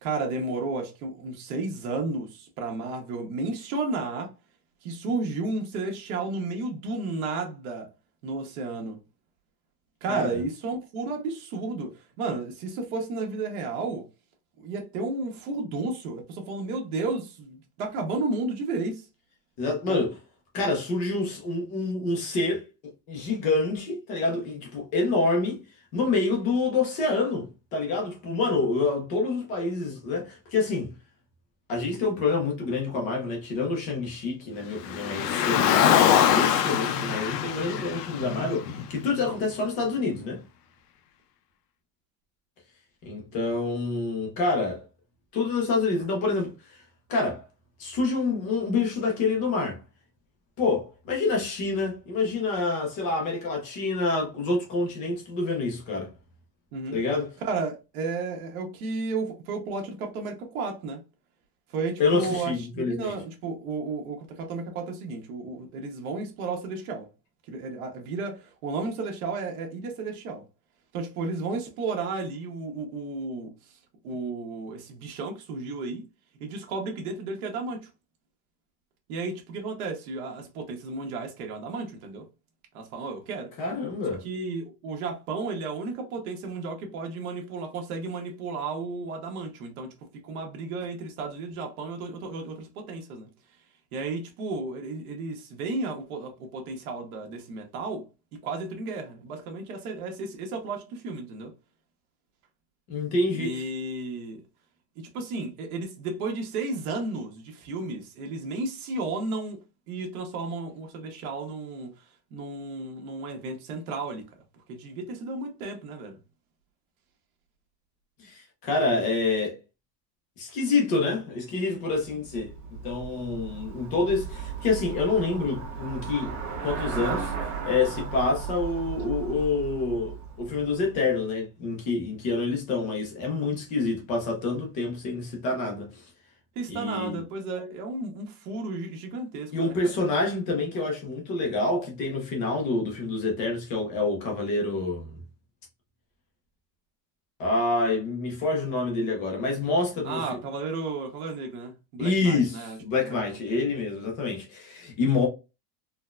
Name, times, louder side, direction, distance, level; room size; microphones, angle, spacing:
voice 1, 0.0-4.3 4.8-7.9 8.2-9.0 10.0-14.1 14.6-19.1 19.8-20.0 56.7-57.0 57.4-61.0 61.7-67.1 67.5-70.4 70.9-73.5 74.0-76.1 76.4-77.9 79.1-82.3 82.7-83.5 84.1-89.9 90.2-93.3 93.9-98.0 98.4-101.5 103.3-104.4 105.1-109.6 109.9-111.9 112.3-114.2 114.7-116.2 136.5-140.0 150.0-152.8 153.0-153.7, right 3 dB, 65° right, 1.1 m, -33 dB
voice 2, 19.6-20.1 20.5-22.7 23.1-25.6 25.9-30.9 31.7-40.4 43.0-44.8 45.3-46.8 47.1-47.4 47.8-49.8 50.6-56.1 56.9-57.3 62.0-63.2 83.6-84.2 102.9-103.6 118.2-119.6 120.4-122.5 122.8-126.3 126.6-127.3 127.6-136.0 136.7-137.2 139.5-145.2 147.4-150.2 152.0-155.3, left 3 dB, 20° left, 0.3 m, -27 dB
Car, 34.8-39.2, left 10 dB, 80° left, 0.7 m, -23 dB
Traffic noise roadway noise / Bicycle, 121.9-131.1, right 6 dB, 35° right, 1.0 m, -36 dB
3.9 x 2.1 x 2.3 m
supercardioid pair, 160°, 47 cm